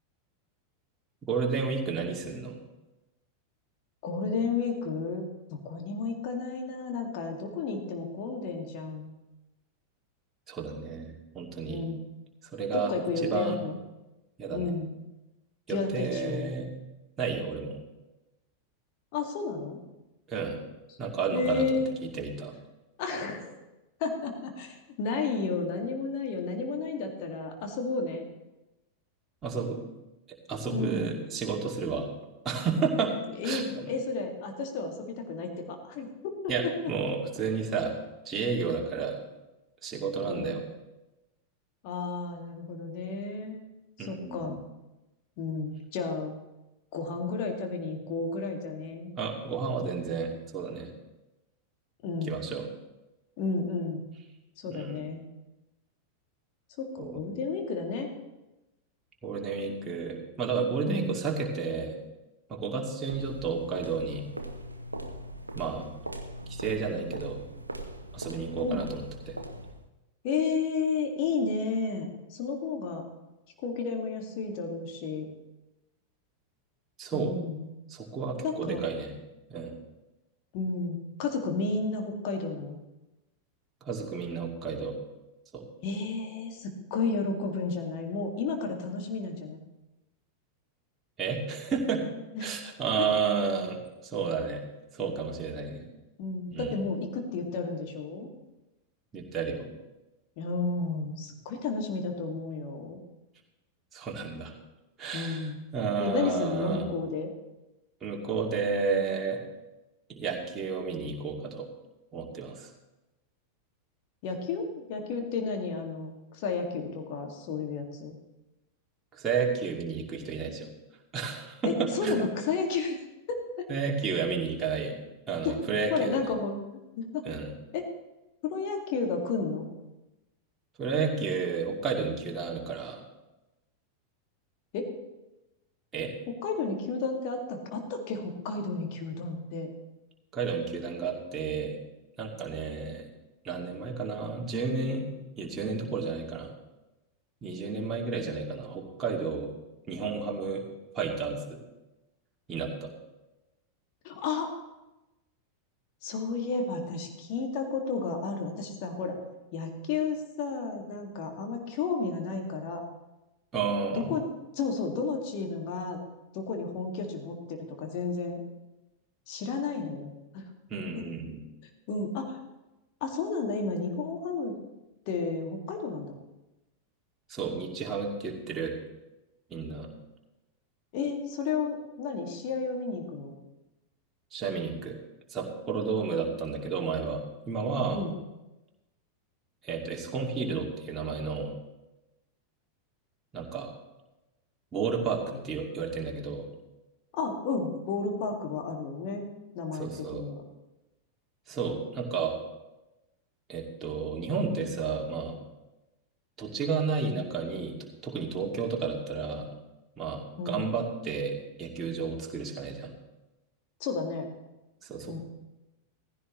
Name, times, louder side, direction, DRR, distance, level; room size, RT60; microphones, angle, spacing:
voice 1, 1.3-2.6 10.5-11.8 12.5-13.6 14.4-14.7 15.7-16.7 17.2-17.8 20.3-20.6 21.0-22.5 29.4-29.8 30.3-32.1 32.4-33.1 33.4-33.9 36.5-37.9 38.2-39.2 39.8-40.6 44.0-44.6 49.2-50.9 52.3-52.7 54.7-55.0 57.0-57.2 59.2-62.0 62.5-64.3 65.5-65.8 66.5-67.4 68.1-69.4 77.0-77.3 77.9-79.1 79.5-79.7 83.8-85.0 85.5-85.7 91.2-92.0 92.4-94.6 94.9-95.8 96.5-96.8 99.1-99.7 103.9-104.5 105.0-105.5 105.7-106.8 108.0-109.4 110.1-111.7 112.1-112.7 119.1-120.7 121.1-122.3 123.7-125.0 125.3-126.2 127.3-127.5 130.8-133.0 135.9-136.1 140.3-141.8 142.2-143.1 143.4-145.1 145.4-146.5 147.4-149.5 149.9-150.7 150.9-151.6 152.5-152.9 163.5-164.2 170.7-171.4 177.3-178.7 179.5-179.9 184.3-185.0 185.3-188.0 189.6-191.5 193.3-193.7 194.7-196.5 199.8-200.2 201.5-202.4 203.5-205.4 206.4-207.7 208.0-209.5 210.0-212.9 214.8-215.2, right 5 dB, 25° right, -1 dB, 2.4 m, -31 dB
voice 2, 4.0-5.3 5.6-9.1 11.7-12.0 12.7-13.8 14.5-14.9 15.7-16.6 19.1-19.8 21.3-22.0 23.0-23.5 24.0-28.2 30.7-31.2 33.3-36.3 40.3-40.6 41.8-43.6 44.0-44.6 45.4-46.3 46.9-49.1 52.0-52.4 53.4-54.0 54.6-55.2 56.8-58.1 60.8-61.2 68.6-68.8 70.2-73.0 73.6-75.3 77.1-77.7 78.4-78.8 80.5-82.8 85.8-89.6 92.4-92.5 96.2-98.3 100.4-103.0 105.1-105.7 106.0-107.3 114.2-118.1 121.6-123.0 123.3-123.7 125.4-125.5 125.9-126.6 127.0-127.3 127.7-127.9 128.4-129.7 134.7-134.9 136.3-139.7 154.0-154.5 156.0-159.2 159.5-162.8 163.9-164.3 164.5-166.0 166.3-168.4 169.3-170.4 170.9-171.0 171.9-172.4 173.0-174.5 175.1-176.2 180.9-183.4 187.9-188.2 195.3-195.4 197.1-199.3 199.5-200.4 210.4-210.7 213.8-214.3 215.1-215.2, left 4 dB, 45° left, 3 dB, 2.3 m, -32 dB
sound 1, 63.1-69.9, right 1 dB, 80° right, 0.9 m, -41 dB
17.0 x 15.5 x 3.2 m, 1.0 s
figure-of-eight pair, 90°, 0 cm